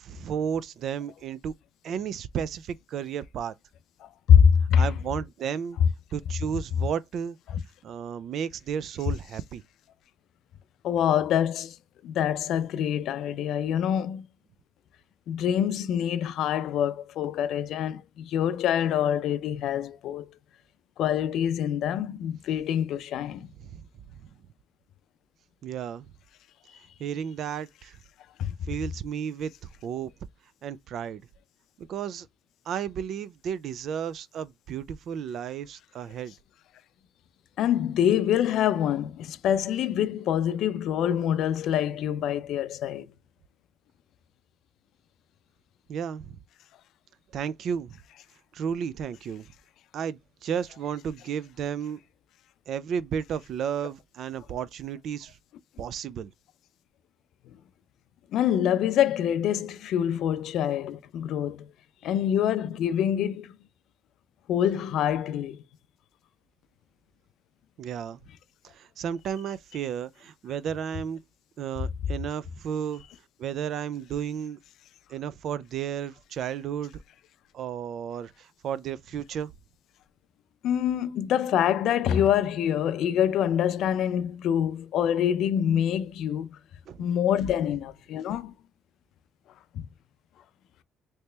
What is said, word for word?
force them into any specific career path. I want them to choose what uh, makes their soul happy. Wow, that's that's a great idea. You know, dreams need hard work for courage, and your child already has both qualities in them waiting to shine. Yeah, hearing that fills me with hope and pride because I believe they deserves a beautiful lives ahead. And they will have one, especially with positive role models like you by their side. Yeah, thank you. Truly thank you. I just want to give them every bit of love and opportunities possible. And love is the greatest fuel for child growth, and you are giving it wholeheartedly. Yeah. Sometimes I fear whether I'm uh, enough, uh, whether I'm doing enough for their childhood or for their future. Mm, the fact that you are here, eager to understand and improve, already make you more than enough, you know.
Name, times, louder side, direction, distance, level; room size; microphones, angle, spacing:
voice 1, 0.0-1.5 1.8-3.5 4.8-5.8 6.1-7.4 7.8-9.6 23.6-23.8 24.2-24.3 25.6-26.1 27.0-27.9 28.7-29.5 29.8-30.1 30.6-31.2 31.8-32.3 32.7-36.3 45.9-46.4 47.3-47.9 48.5-49.5 49.9-52.0 52.7-55.4 55.8-56.3 67.8-68.2 68.6-71.2 71.6-73.0 73.4-74.6 75.1-77.0 77.5-79.5 86.9-87.1, right 8 dB, 55° right, 0.3 m, -33 dB
voice 2, 4.0-4.9 7.5-7.6 10.8-11.8 12.0-14.2 15.3-20.3 21.0-23.5 28.4-28.5 37.6-43.1 57.5-57.6 58.3-61.7 62.0-63.6 64.5-65.6 80.6-86.6 87.0-88.5 89.7-89.9, left 9 dB, 65° left, 0.4 m, -25 dB
3.2 x 2.8 x 3.2 m
cardioid pair, 140°, 0 cm